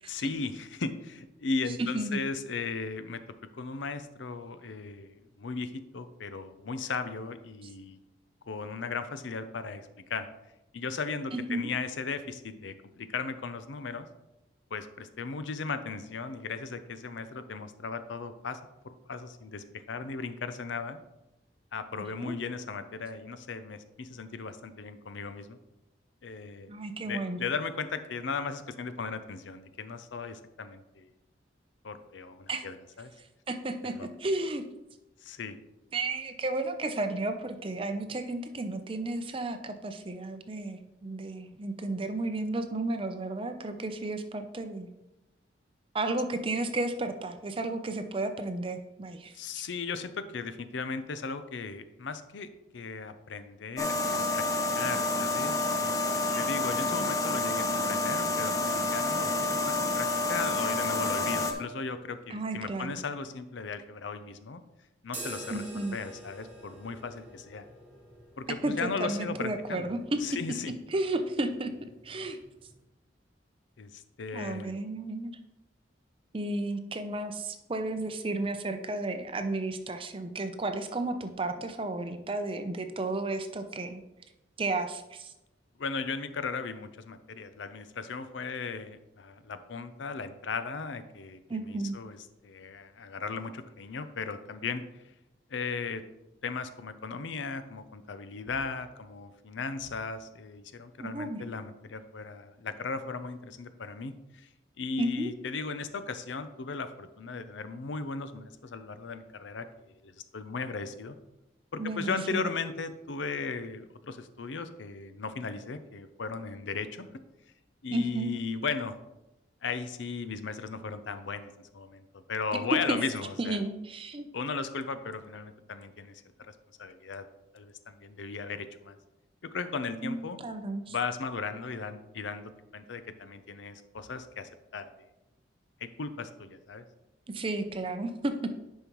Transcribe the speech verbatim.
Sí, y entonces, eh, me topé con un maestro, eh, muy viejito, pero muy sabio y con una gran facilidad para explicar. Y yo sabiendo que Ujú. tenía ese déficit de complicarme con los números, pues presté muchísima atención y gracias a que ese maestro te mostraba todo paso por paso sin despejar ni brincarse nada, aprobé muy Ujú. bien esa materia y no sé, me me hizo sentir bastante bien conmigo mismo. Eh, Ay, qué de de bueno. darme cuenta que nada más es cuestión de poner atención, y que no soy exactamente torpe o una piedra, ¿sabes? Pero sí, Sí, qué bueno que salió, porque hay mucha gente que no tiene esa capacidad de de entender muy bien los números, ¿verdad? Creo que sí es parte de algo que tienes que despertar, es algo que se puede aprender, vaya. sí, yo siento que definitivamente es algo que más que que aprender, eh, practicar, ¿sabes? Te digo, yo en su momento lo llegué a comprender, pero como ya no lo puse más en práctica, hoy de nuevo lo olvido. Incluso yo creo que Ay, si me pones claro. algo simple de álgebra hoy mismo, no te lo sé resolver, Ujú. ¿sabes? Por muy fácil que sea, porque, pues, ya no lo sigo Totalmente de acuerdo. practicando. Sí, sí. A Este, ver, ¿y qué más puedes decirme acerca de administración? ¿Qué, cuál es como tu parte favorita de, de todo esto que, que haces? bueno, yo en mi carrera vi muchas materias. La administración fue la la punta, la entrada que que me Ujú, hizo, este, agarrarle mucho cariño, pero también, eh, temas como economía, como contabilidad, como finanzas, eh, hicieron que realmente órale, la materia fuera la carrera fuera muy interesante para mí. Y te ujú, digo, en esta ocasión tuve la fortuna de tener muy buenos maestros a lo largo de mi carrera, que les estoy muy agradecido. Porque, me pues, yo imagino. anteriormente tuve otros estudios que no finalicé, que fueron en derecho. Ujú. Y bueno, ahí sí mis maestros no fueron tan buenos en su momento, pero voy a lo mismo, o sea, Sí. uno los culpa, pero finalmente también tiene cierta responsabilidad. Tal vez también debía haber hecho más. Yo creo que con el Mm, tal tiempo vez. vas madurando y dan y dándote cuenta de que también tienes cosas que aceptar, de hay culpas tuyas, ¿sabes? Sí, claro.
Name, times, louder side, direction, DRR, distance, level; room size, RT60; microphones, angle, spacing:
voice 1, 0.1-3.2 3.5-8.0 8.5-10.3 10.7-14.1 14.7-18.6 18.8-21.0 21.7-25.6 26.2-26.7 27.0-31.1 31.8-33.1 34.0-34.1 35.2-35.6 49.3-54.4 54.7-56.0 56.4-64.6 65.0-67.6 68.4-70.7 73.8-74.8 85.8-92.2 92.4-94.8 95.5-96.0 96.4-104.5 104.8-111.2 111.7-117.1 117.8-119.0 119.6-123.6 124.3-126.5 126.8-127.2 127.5-129.0 129.4-130.4 130.9-134.9 135.8-136.8, left 4 dB, 75° left, 11 dB, 0.6 m, -37 dB
voice 2, 11.3-11.7 22.0-22.4 26.7-27.4 32.5-32.6 33.5-34.6 35.9-44.9 45.9-49.7 56.3-56.5 62.3-63.0 65.5-66.0 68.6-70.2 70.9-71.7 72.0-72.4 74.3-75.4 76.3-84.0 84.6-85.3 91.5-92.0 101.0-101.4 105.0-105.3 111.8-112.5 117.9-118.3 122.9-123.0 123.4-124.3 130.0-130.9 137.3-138.3, right 2 dB, 30° right, 8 dB, 0.5 m, -33 dB
sound 1, 53.8-61.5, left 2 dB, 15° left, 0.6 m, -29 dB
sound 2, 65.1-72.8, right 1 dB, 10° right, 1.3 m, -48 dB
10.0 x 5.5 x 3.0 m, 0.95 s
head